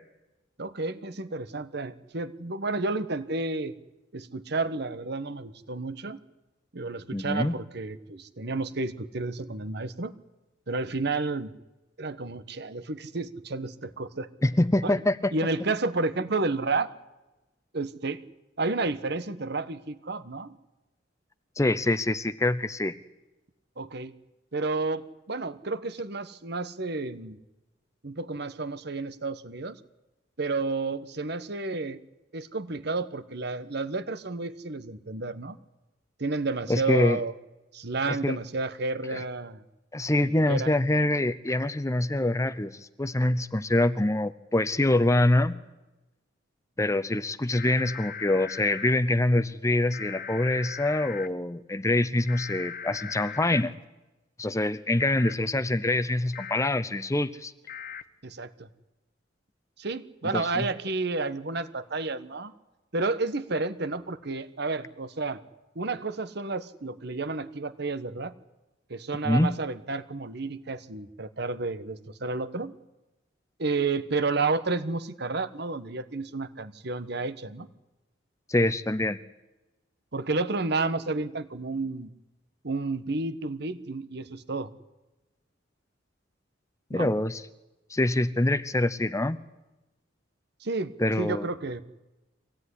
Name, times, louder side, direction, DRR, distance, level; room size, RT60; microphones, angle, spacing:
voice 1, 0.6-3.7 4.1-6.2 6.7-10.1 10.7-11.5 12.0-14.3 14.8-15.0 15.3-16.9 17.7-18.2 18.6-20.6 23.8-24.1 24.5-27.4 28.0-29.8 30.4-32.0 32.3-35.6 36.2-37.3 37.7-39.6 40.2-40.7 58.2-58.7 59.8-62.5 62.9-65.4 65.7-68.3 68.9-72.7 73.6-77.7 80.1-82.1 82.6-84.7 86.9-87.1 90.6-91.8, right 3 dB, 60° right, 13 dB, 1.3 m, -31 dB
voice 2, 7.1-7.5 14.4-15.3 21.6-22.9 36.7-37.2 38.2-38.4 39.1-39.2 39.9-45.6 46.8-53.7 54.4-57.5 60.3-60.7 69.2-69.5 78.5-79.2 86.9-87.4 87.9-89.4 91.0-91.5, left 1 dB, 15° left, 13 dB, 0.7 m, -25 dB
Tsunami Watch, 47.6-48.9 49.9-51.3 52.3-53.6 55.0-55.3 56.3-56.7 57.7-58.0, left 7 dB, 50° left, 1.0 m, -39 dB
24.0 x 16.5 x 9.9 m, 1.0 s
head